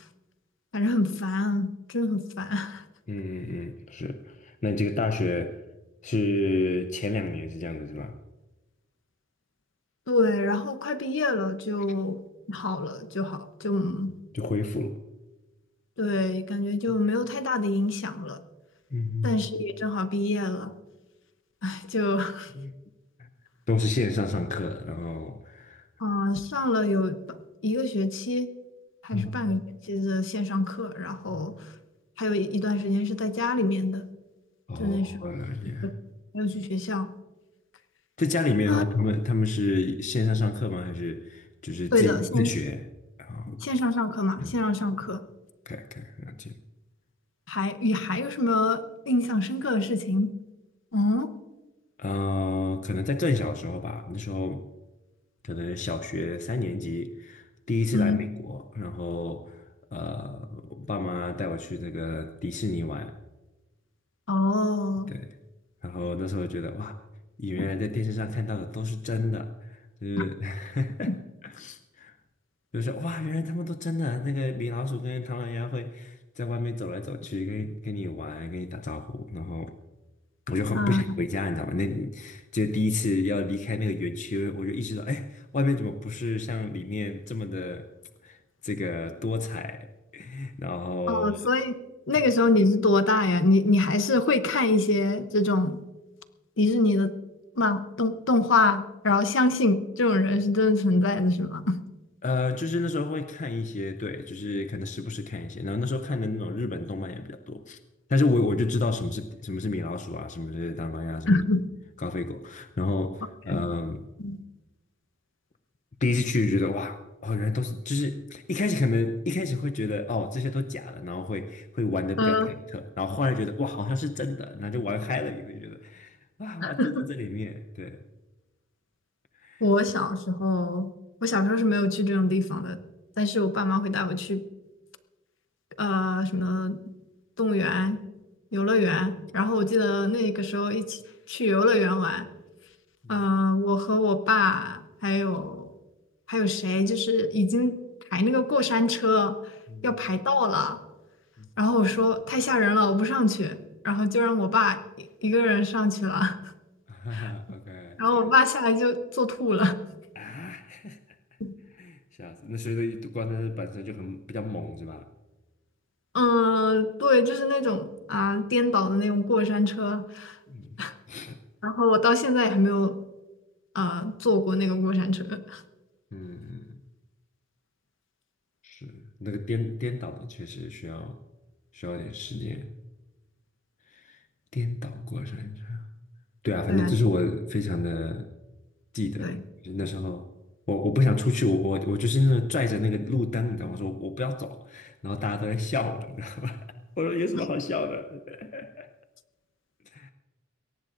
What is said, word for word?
反正很烦，真的很烦。嗯嗯嗯，是。那你这个大学是前两年是这样子是吧？对，然后快毕业了就好了，就好，就嗯就恢复了。对，感觉就没有太大的影响了。但是嗯也正好毕业了，哎，就 嗯，都是线上上课，然后啊、上了有半一个学期还是半个学期的线上课，然后还有一一段时间是在家里面的，就那时哦，候了解。没有去学校。在家里面的话，他们他们是线上上课吗？还是就是对的，自己自线学？然后线上上课嘛，线上上课。看看了解。还你还有什么印象深刻的事情？嗯，呃，可能在更小的时候吧，那时候可能小学三年级，第一次来美嗯，国，然后呃，我爸妈带我去那个迪士尼玩。哦，对，然后那时候觉得哇，原来在电视上看到的都是真的，就是就是哇，原来他们都真的，那个米老鼠跟唐老鸭会在外面走来走去，跟跟你玩，跟你打招呼，然后我就很不想啊，回家，你知道吗？那就第一次要离开那个园区，我就意识到，哎，外面怎么不是像里面这么的这个多彩？然后哦，所以那个时候你是多大呀？你你还是会看一些这种迪士尼的漫动动画，然后相信这种人是真的存在的，是吗？呃，就是那时候会看一些，对，就是可能时不时看一些，然后那时候看的那种日本动漫也比较多，但是我我就知道什么是什么是米老鼠啊，什么是大妈呀，什么是高飞狗，然后呃，第一次去就觉得哇，哦，原来都是，就是一开始可能一开始会觉得哦这些都假的，然后会会玩的比较忐嗯，忑，然后后来觉得哇好像是真的，然后就玩嗨了，就觉得哇我要走在这里面，对。我小时候，我小时候是没有去这种地方的，但是我爸妈会带我去，呃，什么动物园、游乐园。然后我记得那个时候一起去游乐园玩，嗯、我和我爸还有还有谁，就是已经排那个过山车要排到了，然后我说太吓人了，我不上去，然后就让我爸一一个人上去了，哈哈，OK。然后我爸下来就坐吐了。啊，吓死！那所以说光它本身就很比较猛是吧？嗯，对，就是那种啊颠倒的那种过山车，嗯，然后我到现在也还没有啊坐过那个过山车。嗯嗯，是那个颠颠倒的确实需要需要点时间。颠倒过山车，对啊，反对啊，正这是我非常的记得，对，就那时候我我不想出去，我我我就是那拽着那个路灯，你知道吗？我说我不要走，然后大家都在笑我，你知道吗？我说有什么好笑的？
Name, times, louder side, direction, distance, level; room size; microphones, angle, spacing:
voice 1, 0.7-2.8 10.1-12.2 12.5-14.1 16.0-18.4 19.2-20.7 21.6-22.5 26.0-27.4 27.6-28.5 29.0-29.6 29.9-31.5 32.2-34.1 34.8-35.2 35.8-35.9 36.3-37.1 38.7-38.8 41.9-42.5 43.6-45.2 47.5-50.3 50.9-51.3 57.9-58.2 64.3-65.1 67.6-67.7 71.1-71.2 80.7-81.0 91.1-91.7 92.1-95.8 96.6-97.1 97.6-101.8 111.3-111.7 113.5-113.7 114.2-114.4 122.2-122.5 126.6-127.1 129.6-130.9 131.2-132.8 133.2-134.4 135.8-136.8 137.4-138.0 138.5-141.0 141.3-142.3 143.1-145.7 146.3-147.8 148.1-149.4 149.8-150.8 151.6-153.6 153.8-156.4 157.1-157.3 158.0-159.8 161.4-161.5 166.1-170.4 170.8-170.9 171.6-173.0 173.7-175.6 186.7-186.9 189.2-189.4, left 2 dB, 65° left, 0.9 m, -25 dB
voice 2, 3.1-5.6 6.0-8.2 14.3-15.0 16.9-17.0 18.9-19.4 22.5-22.7 23.2-23.3 23.7-25.9 29.1-29.4 31.3-31.4 34.7-35.9 38.2-42.8 43.2-43.7 44.4-44.5 45.7-46.6 52.0-54.6 55.4-59.7 59.9-63.1 65.1-65.3 65.8-67.0 67.4-71.2 71.4-72.2 72.7-79.8 80.5-87.9 88.2-89.9 90.1-91.4 92.2-92.3 102.2-107.8 108.1-111.4 112.0-114.1 116.0-128.0 129.4-129.6 143.0-143.2 149.7-149.9 151.4-151.5 156.9-158.2 160.2-161.0 161.7-165.1 170.5-170.8 171.1-171.4 176.1-176.8 178.6-181.2 181.7-182.7 183.9-184.2 184.5-185.9 186.4-188.3 188.9-189.4 189.6-190.3 190.7-196.6 197.0-198.9 199.9-200.1, left 3 dB, 40° left, 0.6 m, -30 dB
22.0 x 18.0 x 2.6 m
head